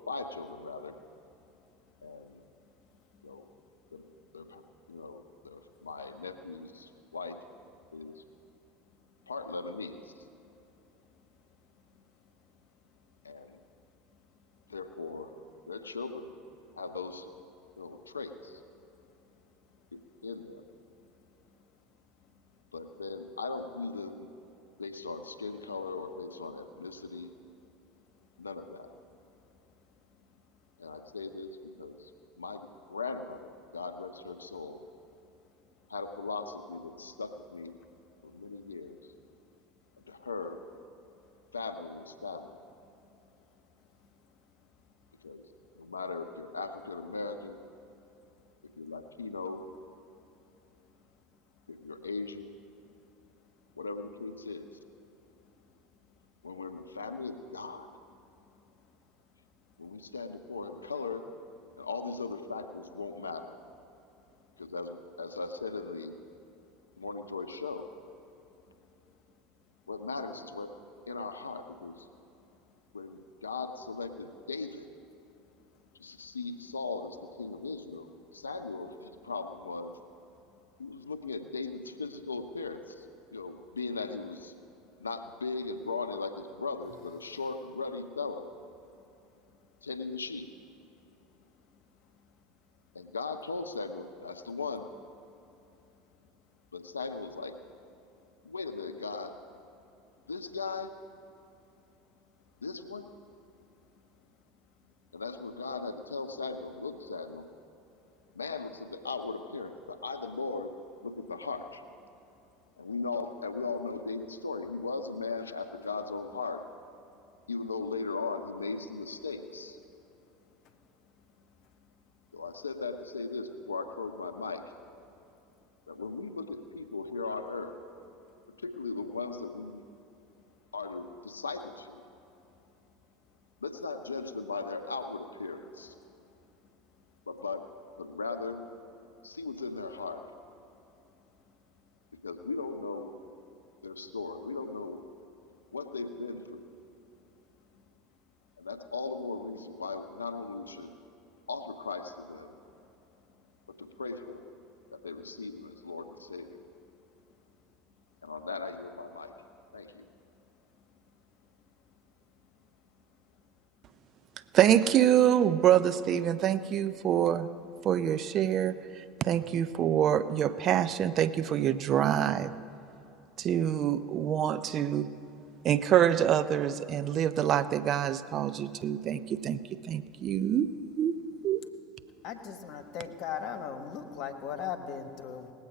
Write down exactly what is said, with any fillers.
five children rather, and you know, the, the, you know the, my nephew's wife is part Lebanese, and therefore their children have those, you know, traits in them. But then I don't believe in based on skin color or based on ethnicity, none of that. And I say this because my grandmother, God rest her soul, had a philosophy that stuck with me for many years. And to her, family is family. Because no matter if you're African American, if you're Latino, if you're Asian, whatever the case is, when we're in the family of God, when we stand before Him, color and all these other factors won't matter. Because as, as I said in the Morning Joy show, what matters is what's in our heart. Because when God selected David to succeed Saul as the king of Israel, Samuel, his problem was he was looking at David's physical appearance. Being that he was not big and brawny like his brother, but a short, ruddy fellow, tending sheep. And God told Samuel, that's the one. But Samuel was like, wait a minute, God, this guy, this one? And that's when God had to tell Samuel, look, Samuel, man is the outward appearance, but I, the Lord, look at the heart. And we know, and we all know David's story. He was a man after God's own heart, even though later on he made some mistakes. So I said that to say this before I close my mic, that when we look at people here on earth, particularly the ones that we are the disciples, let's not judge them by their outward appearance, but, by, but rather see what's in their heart. Because we don't know their story. We don't know what they've been through. And that's all the more reason why not only we should offer Christ to them, but to pray for them that they receive Him as Lord and Savior. And on that I give my life. Thank you. Thank you, Brother Stephen. Thank you for, for your share. Thank you for your passion. Thank you for your drive to want to encourage others and live the life that God has called you to. Thank you, thank you, thank you. I just want to thank God. I don't look like what I've been through.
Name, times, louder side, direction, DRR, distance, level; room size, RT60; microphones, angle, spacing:
voice 1, 0.1-1.0 2.0-2.4 3.2-3.5 3.9-4.0 4.3-4.6 4.9-7.4 7.9-8.2 9.3-10.1 13.2-13.6 14.7-15.3 15.7-16.3 16.8-17.3 17.8-18.6 19.9-20.7 22.7-24.3 24.8-27.3 28.4-28.9 30.8-32.1 32.4-34.8 35.9-37.8 38.2-39.0 40.1-40.6 41.5-42.6 45.2-45.4 45.8-47.6 48.8-49.6 51.7-52.5 53.8-54.7 56.4-57.9 59.8-61.3 61.8-63.5 64.6-66.2 67.0-67.9 69.9-70.7 71.1-72.1 72.9-74.9 76.0-80.0 80.8-83.1 83.3-84.5 85.0-88.5 89.8-90.5 92.9-94.9 96.7-97.6 98.4-99.4 100.3-100.9 102.6-103.1 105.1-107.5 108.3-110.7 111.0-111.8 112.8-116.6 117.5-119.8 122.3-124.6 125.9-127.8 128.6-129.8 130.7-132.0 133.6-135.9 137.3-137.7 138.0-138.6 139.2-140.2 142.2-143.1 143.8-145.0 145.7-146.7 148.6-150.9 151.5-152.5 153.7-154.4 154.9-156.6 158.2-159.3 159.7-160.0, left 4 dB, 90° left, 8 dB, 0.6 m, -38 dB
voice 2, 164.5-167.5 167.8-172.5 173.4-175.1 175.6-180.7 181.0-181.2 181.4-181.6, right 10 dB, 45° right, 13 dB, 0.5 m, -26 dB
voice 3, 182.2-185.5, left 8 dB, 55° left, 7 dB, 1.1 m, -37 dB
19.0 x 8.0 x 5.2 m, 2.9 s
hypercardioid pair, 75°, 0 cm